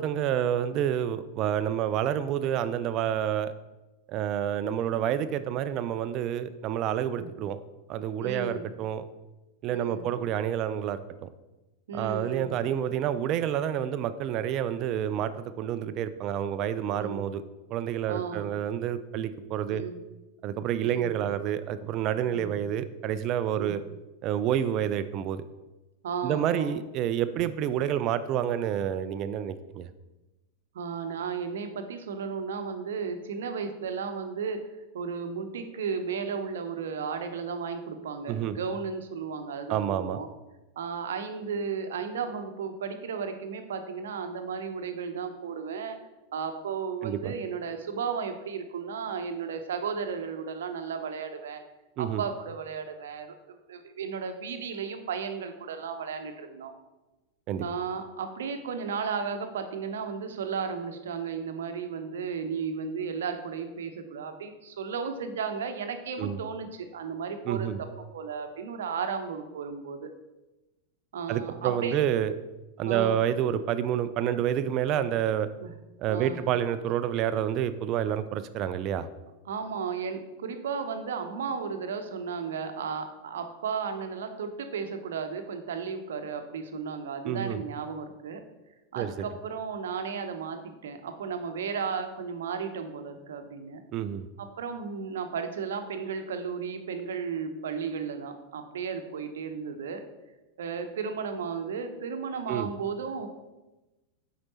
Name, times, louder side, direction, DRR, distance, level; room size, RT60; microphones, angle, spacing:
voice 1, 0.0-3.5 4.1-7.6 7.9-9.0 9.6-11.3 11.9-15.3 15.6-17.4 17.7-19.8 20.4-23.8 24.2-25.4 26.2-29.9 38.3-38.6 39.7-40.2 47.0-47.3 52.0-52.2 57.5-57.7 66.2-66.4 67.5-67.8 71.3-72.3 72.8-75.5 76.0-79.1 87.2-87.6 89.0-89.1 93.9-94.3 102.5-102.7, right 10 dB, 35° right, 12 dB, 0.4 m, -28 dB
voice 2, 8.2-8.6 9.7-10.1 11.9-12.6 17.0-17.3 18.1-18.4 19.7-20.0 20.8-21.1 22.2-22.5 23.6-23.8 26.0-26.8 30.7-34.6 34.9-40.3 40.8-46.0 46.3-51.6 52.0-56.7 57.6-67.7 68.1-70.1 71.1-72.0 72.8-73.2 75.6-75.7 76.1-76.4 79.5-88.4 88.9-93.8 94.4-100.0 100.6-103.3, right 6 dB, 60° right, 7 dB, 0.8 m, -34 dB
7.7 x 5.1 x 4.2 m, 1.1 s
figure-of-eight pair, 90°, 0 cm